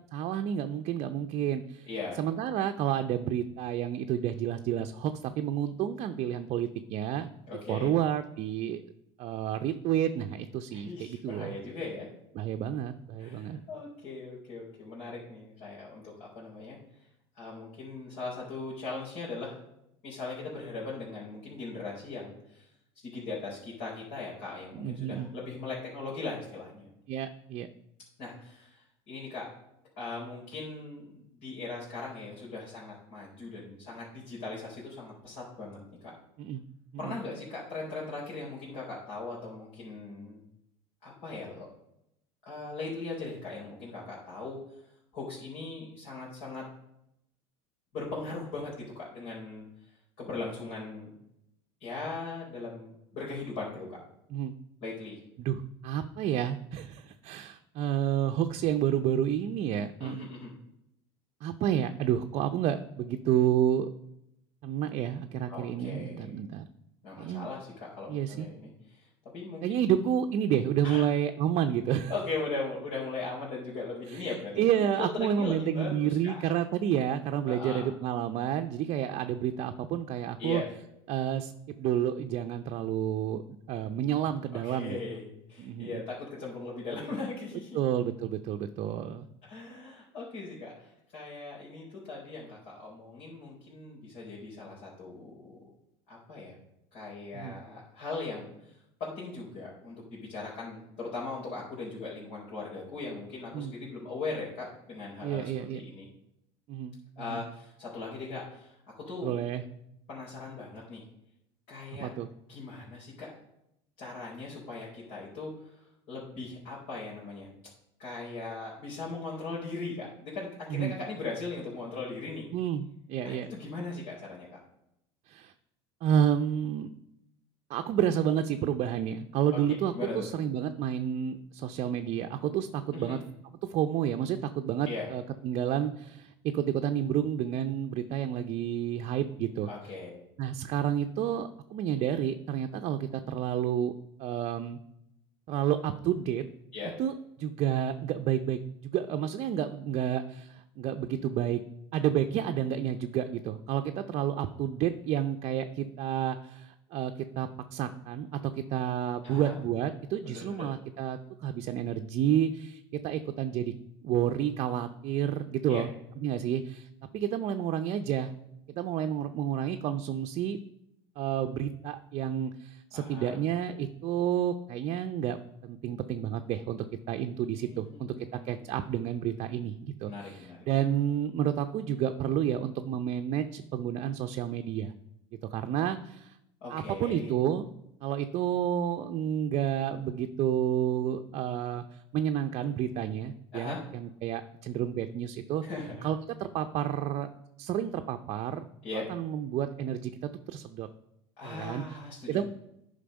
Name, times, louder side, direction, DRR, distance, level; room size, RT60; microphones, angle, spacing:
voice 1, 0.1-1.9 2.2-7.3 7.7-8.8 9.2-11.6 12.4-13.6 24.7-25.3 27.1-27.7 36.4-36.6 36.9-37.2 54.3-54.5 55.4-60.3 61.4-63.9 64.6-66.6 67.2-67.5 68.1-68.5 69.6-72.1 74.1-74.3 74.6-80.6 81.1-81.5 81.8-83.4 83.7-85.0 85.6-86.0 87.7-89.3 97.3-97.6 103.5-103.7 105.2-105.8 106.7-107.4 109.2-109.6 112.0-112.3 120.7-121.0 122.5-123.5 125.3-125.5 126.0-126.9 127.7-133.2 133.6-139.7 140.4-143.9 144.2-144.8 145.5-146.5 147.0-151.6 151.9-163.7 164.0-165.9 166.2-166.9 167.1-168.3 168.7-170.6 171.2-175.4 175.6-178.1 178.5-184.9 185.5-186.4 186.7-187.7 188.0-195.6 196.0-197.3 197.6-198.6 198.9-200.9 201.4-201.8 202.3-202.4, right 10 dB, 50° right, 6 dB, 0.6 m, -30 dB
voice 2, 1.9-2.2 7.5-7.9 10.7-12.1 13.2-16.8 17.3-19.6 20.0-22.7 23.0-26.9 28.2-29.5 30.0-36.1 37.0-40.4 41.0-41.7 42.4-44.6 45.1-46.7 47.9-49.6 50.2-51.2 51.8-54.0 54.8-55.2 60.0-60.5 65.5-66.4 67.0-69.8 70.8-71.0 72.1-76.4 77.5-77.9 80.4-80.6 84.5-87.8 89.4-95.6 96.1-96.6 96.9-106.1 107.2-109.4 110.1-111.0 111.7-112.1 112.5-113.3 114.0-117.5 118.0-122.5 123.2-124.6 129.5-130.2 132.9-133.2 134.9-135.1 139.6-140.2 146.7-146.9 159.2-159.5 160.2-160.7 165.7-165.9 172.9-173.4 177.5-178.7 180.1-180.6 186.6-187.3 193.5-193.8 195.6-196.1 198.8-199.1 201.4-202.4, left 3 dB, 60° left, -6 dB, 4.2 m, -39 dB
10.0 x 5.2 x 5.2 m, 0.81 s
hypercardioid pair, 90°, 14 cm